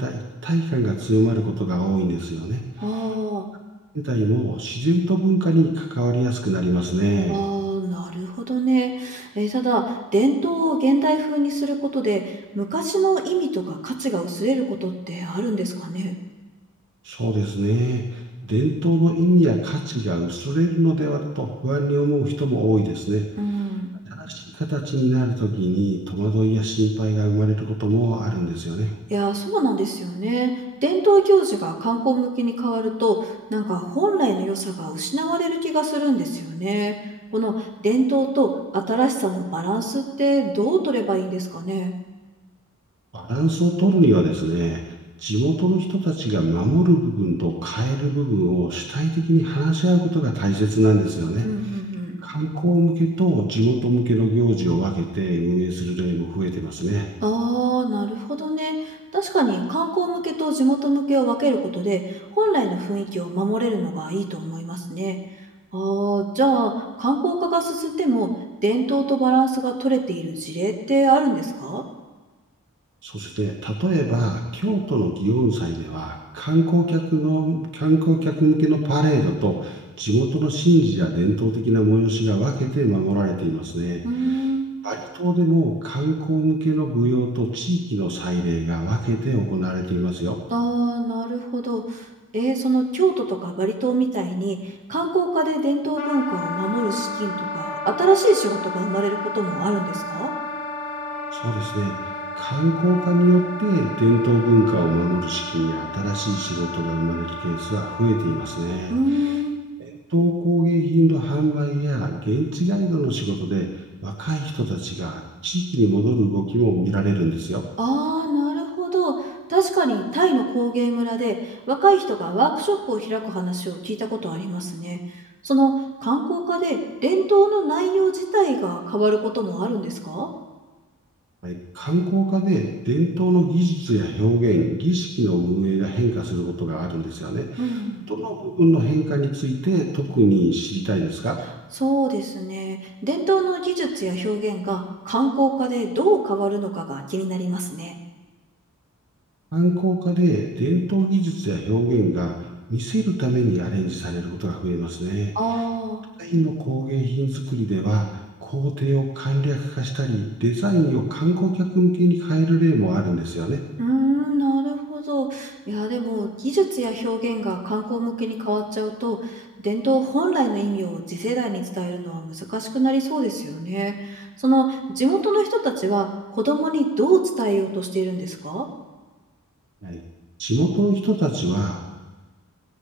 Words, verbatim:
体感が強まることが多いんですよね。ああ、世代も自然と文化に関わりやすくなりますね。ああ、なるほどね。えーただ、伝統を現代風にすることで、昔の意味とか価値が薄れることってあるんですかね。そうですね。伝統の意味や価値が薄れるのではと不安に思う人も多いですね。うん。新しい形になるときに戸惑いや心配が生まれることもあるんですよね。いや、そうなんですよね。伝統行事が観光向きに変わると、なんか本来の良さが失われる気がするんですよね。この伝統と新しさのバランスってどう取ればいいんですかね。バランスを取るにはですね、地元の人たちが守る部分と変える部分を主体的に話し合うことが大切なんですよね。うんうんうん。観光向けと地元向けの行事を分けて運営する例も増えてますね。ああ、なるほどね。確かに観光向けと地元向けを分けることで、本来の雰囲気を守れるのがいいと思いますね。ああ、じゃあ観光化が進んでも伝統とバランスが取れている事例ってあるんですか？そして例えば京都の祇園祭では観光客の観光客向けのパレードと地元の神事や伝統的な催しが分けて守られていますね。うーん。バリ島でも観光向けの舞踊と地域の祭礼が分けて行われていますよ。ああ、なるほど。えー、その京都とかバリ島みたいに観光化で伝統文化を守る資金とか新しい仕事が生まれることもあるんですか？そうですね。観光化によって伝統文化を守る資金や新しい仕事が生まれるケースは増えていますうーね。ん。伝統工芸品の販売や現地ガイドの仕事で若い人たちが地域に戻る動きも見られるんですよ。ああ、なるほど。確かにタイの工芸村で若い人がワークショップを開く話を聞いたことありますね。その観光化で伝統の内容自体が変わることもあるんですか？はい、観光化で伝統の技術や表現、儀式の運営が変化することがあるんですよね。うん。どの部分の変化について特に知りたいですか？そうですね。伝統の技術や表現が観光化でどう変わるのかが気になりますね。観光化で伝統技術や表現が見せるためにアレンジされることが増えますね。ああ。タイの工芸品作りでは工程を簡略化したりデザインを観光客向けに変える例もあるんですよね。うーん、なるほど。いや、でも技術や表現が観光向けに変わっちゃうと、伝統本来の意味を次世代に伝えるのは難しくなりそうですよね。その地元の人たちは子供にどう伝えようとしているんですか？はい、地元の人たちは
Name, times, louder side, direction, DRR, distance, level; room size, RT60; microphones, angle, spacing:
voice 1, 0.0-3.1 4.0-7.4 17.0-23.2 24.0-28.9 43.1-44.8 45.2-51.5 52.2-57.1 73.0-84.5 84.8-90.4 101.3-101.9 102.4-109.4 109.8-117.6 131.4-137.8 138.1-141.4 149.5-152.3 152.7-155.6 156.2-163.6 179.8-180.0 180.4-181.8, right 1 dB, 55° right, 2 dB, 1.1 m, -21 dB
voice 2, 2.8-3.5 7.3-16.2 23.4-23.9 29.1-37.0 37.3-41.9 51.4-52.2 57.2-65.2 65.7-68.3 68.6-71.8 84.0-84.6 90.5-92.0 92.3-100.4 108.9-109.6 117.8-125.0 125.4-130.3 137.6-138.0 141.8-148.0 155.3-156.0 163.8-178.7, right 2 dB, 35° right, 3 dB, 1.4 m, -23 dB
Wind instrument woodwind instrument, 96.0-108.9, left 2 dB, 40° left, 3.7 m, -31 dB
18.5 x 16.5 x 3.3 m, 1.2 s
head